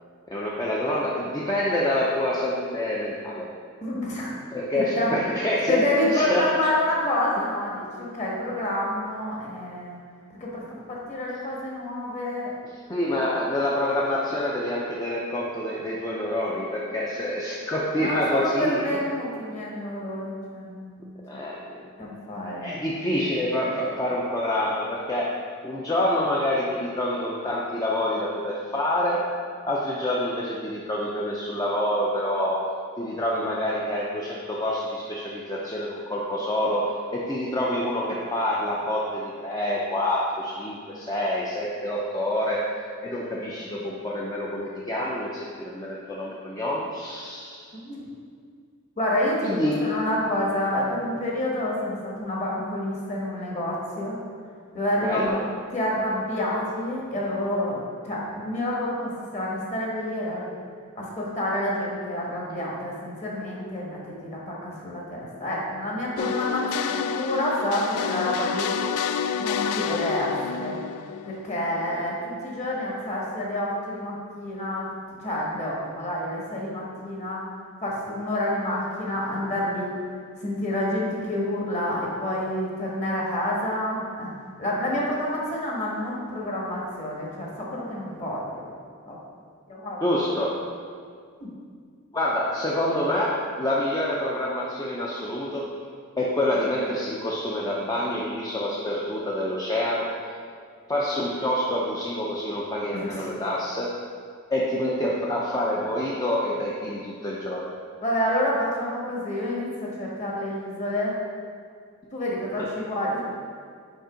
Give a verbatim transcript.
È una bella domanda. Dipende dalla tua salute mentale. Esatto, Perché se perché perché se se devi se programmare una cosa, no, dici ok, programmo, eh, perché per far partire le cose nuove, sì, ma nella programmazione devi anche tener conto de dei tuoi neuroni, perché se se no, continua sono per così, venuti i miei neuroni, cioè non ehm, che è fare. difficile fa fa fare un programma, perché un giorno magari ti ritrovi con tanti lavori da poter fare, altri giorni invece ti ritrovi che hai nessun lavoro, però ti ritrovi magari che hai duecento corsi di specializzazione in un colpo solo e ti ritrovi uno che parla a botte di tre, quattro, cinque, sei, sette, otto ore e non capisci dopo un po' nemmeno come ti chiami, non sai più nemmeno il tuo nome e cognome. Guarda, io ti dico solo Quindi una cosa, per un periodo sono stata una banconista in un negozio dove arrivavano bello, tutti arrabbiati e avevo, cioè, il mio lavoro consisteva di stare lì e ascoltare la gente arrabbiata essenzialmente e metterti la pacca sulla testa. Ecco, nella mia programmazione futura so che quella roba lì non ci deve essere, perché tutti i giorni alzarsi alle otto di mattina, tutti, cioè alle otto, magari alle sei di mattina, farsi un'ora di macchina, andare lì, sentire la gente che urla e poi tornare a casa. eh, La, la mia programmazione è una non programmazione, cioè so quello che non voglio. No, mettiamola così. giusto. Guarda, secondo me la migliore programmazione in assoluto è quella di mettersi il costume da bagno in un'isola sperduta dell'oceano, farsi un chiosco abusivo così non paghi nemmeno le tasse e ti metti a, a fare mojito e daiquiri tutto il giorno. Vabbè, allora facciamo così, io inizio a cercare le isole, tu vedi cosa ci vuole.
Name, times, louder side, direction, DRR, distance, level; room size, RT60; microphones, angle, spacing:
voice 1, 0.3-3.5 4.5-6.5 12.9-18.8 21.3-21.8 22.4-25.4 25.6-29.2 29.6-32.6 33.0-47.7 49.4-49.9 55.0-55.4 71.9-72.0 90.0-90.6 92.1-95.7 96.2-100.1 100.9-103.9 104.5-107.7 112.6-112.7, left 1 dB, 15° left, -5 dB, 0.5 m, -27 dB
voice 2, 3.8-4.3 4.9-5.1 5.7-10.0 10.4-12.5 13.1-13.3 18.0-21.0 22.0-22.7 47.8-48.0 49.0-54.2 54.7-55.4 55.7-57.8 58.0-60.5 61.0-68.8 69.4-70.8 71.2-74.9 75.2-77.4 77.8-80.0 80.4-84.3 84.6-88.6 89.1-89.2 89.7-90.0 91.4-91.5 102.9-103.1 108.0-111.2 112.1-113.2, left 1 dB, 35° left, -4 dB, 1.3 m, -28 dB
sound 1, 66.2-71.9, left 7 dB, 90° left, 0.3 m, -29 dB
5.3 x 4.5 x 5.0 m, 2.1 s
head